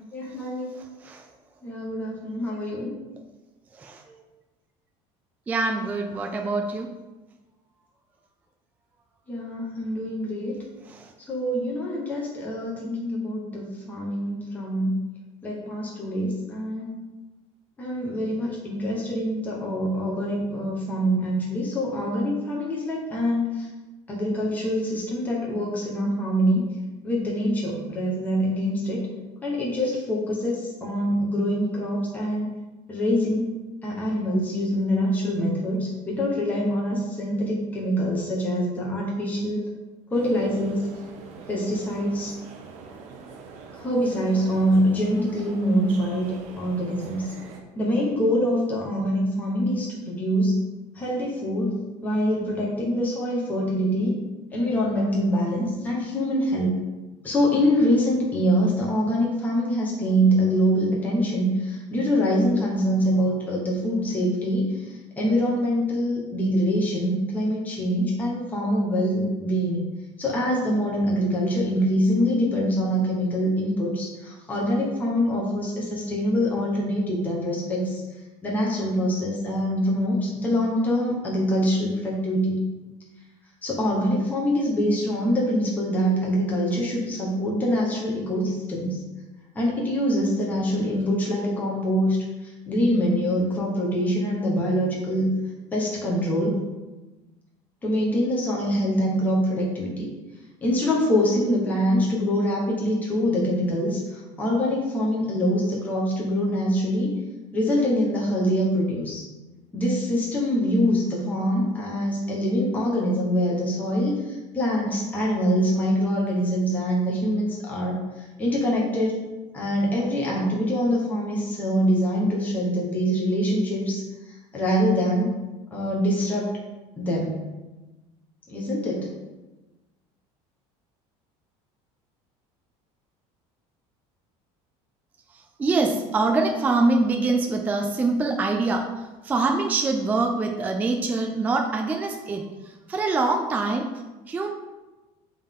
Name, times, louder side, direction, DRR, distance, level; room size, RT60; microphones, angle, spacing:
voice 1, 0.1-0.7 1.6-2.9 9.3-10.6 11.3-15.0 15.4-16.9 17.8-23.7 24.1-26.7 27.0-29.1 29.4-32.5 32.9-33.5 33.8-39.6 40.1-40.9 41.5-42.3 43.7-47.3 47.8-50.6 50.9-54.1 54.5-56.7 57.2-69.9 70.2-78.0 78.4-82.6 83.6-89.0 89.5-92.2 92.4-95.3 95.7-96.6 97.8-100.1 100.6-107.2 107.5-109.2 109.7-119.1 119.5-124.0 124.3-125.4 125.7-126.4 127.0-127.4 128.5-129.1, equal, 10° left, -4 dB, 1.0 m, -24 dB
voice 2, 0.7-1.2 3.7-4.2 5.5-6.9 10.9-11.1 135.6-142.4 142.9-143.9 144.3-144.5, right 3 dB, 10° right, 3 dB, 0.3 m, -24 dB
sound 1, 40.1-47.6, right 4 dB, 55° right, 0.8 m, -43 dB
7.8 x 3.6 x 3.6 m, 1.1 s
cardioid pair, 170°, 14 cm